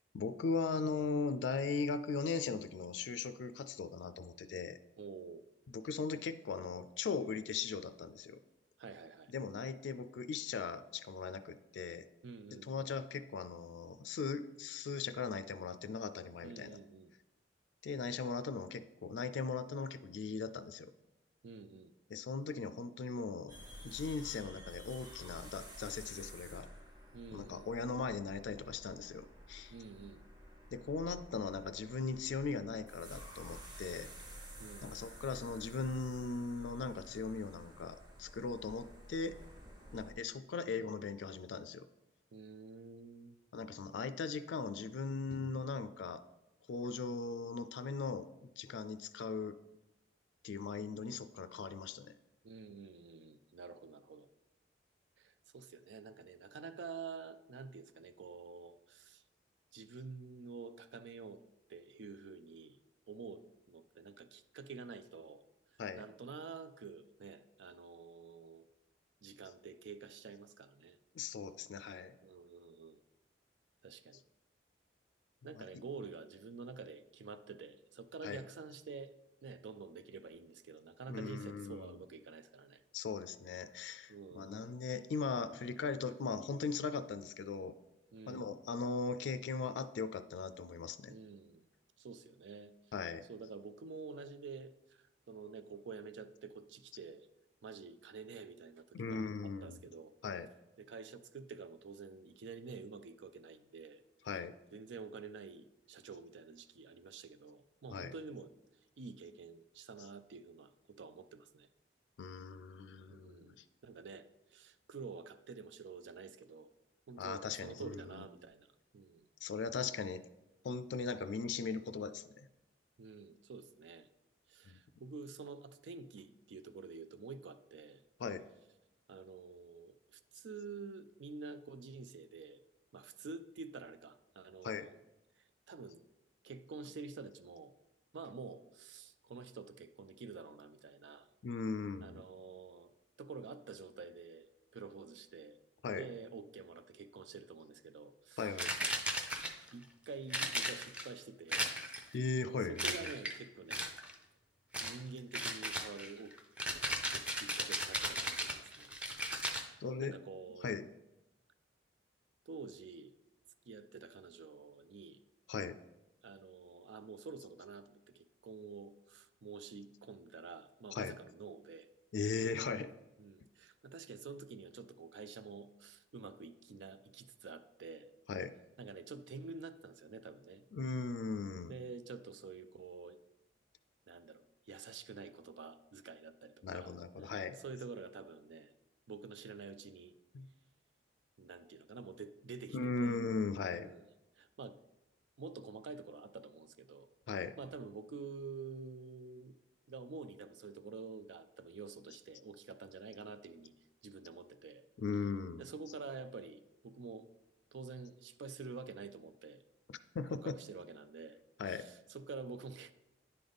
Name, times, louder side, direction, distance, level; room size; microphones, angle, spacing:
voice 1, 0.1-4.8 5.7-8.4 9.3-12.0 12.5-16.8 17.8-20.9 22.1-23.6 23.8-26.7 27.3-29.7 30.7-34.1 34.8-39.4 39.9-41.8 43.5-46.2 46.7-49.6 50.4-52.1 65.8-66.0 71.1-72.2 75.5-75.6 78.2-78.4 81.1-82.0 82.9-87.7 88.3-91.1 92.9-93.2 98.9-99.8 100.2-100.5 104.2-104.5 107.9-108.1 112.2-113.6 117.2-118.3 119.4-120.2 120.6-122.2 124.7-124.8 128.2-128.4 134.6-134.9 141.4-142.2 145.8-146.1 148.4-148.7 152.1-153.1 159.8-160.2 160.6-160.9 165.5-165.8 170.9-171.2 172.1-172.9 178.3-178.5 180.7-181.7 186.6-187.6 190.3-190.5 192.7-193.9 197.3-197.5 205.0-205.6 210.1-210.5 211.6-211.9, left 4 dB, 85° left, 0.4 m, -39 dB
voice 2, 5.0-5.4 8.8-9.3 12.2-12.7 16.4-17.1 21.4-21.9 27.1-27.7 29.7-30.2 34.6-34.9 42.3-43.4 52.4-54.3 55.2-59.2 59.7-61.4 61.7-62.8 63.1-65.4 66.0-68.7 69.2-71.0 72.2-73.0 73.8-74.2 75.4-79.1 79.4-82.8 84.1-84.6 88.1-88.5 91.1-91.7 92.0-92.7 93.3-97.3 97.6-100.1 100.8-104.0 104.7-108.5 109.0-111.7 113.1-113.6 113.8-116.7 117.1-118.7 118.9-119.3 123.0-124.1 124.5-128.0 129.1-132.6 132.9-135.0 135.7-136.0 136.4-137.7 138.1-141.3 142.0-142.9 143.2-145.6 145.9-148.7 149.7-151.7 152.7-153.9 154.8-156.3 156.7-158.9 159.5-160.7 162.5-163.1 163.7-165.2 166.2-171.9 173.2-178.1 178.8-180.6 181.7-183.2 184.1-186.9 187.3-188.7 189.1-190.1 191.4-193.1 193.8-194.1 194.4-194.8 195.4-197.1 197.6-199.5 199.9-203.7 204.0-204.8 205.6-207.3 207.7-209.6 210.4-211.4 211.6-212.9, right 4 dB, 90° right, 0.4 m, -49 dB
sound 1, 23.5-40.1, equal, 25° right, 0.9 m, -52 dB
sound 2, 148.6-149.7 150.3-151.1 151.5-152.1 152.8-153.4 153.7-154.1 154.7-155.0 155.3-159.7, equal, 5° right, 0.5 m, -37 dB
10.0 x 3.9 x 3.5 m
head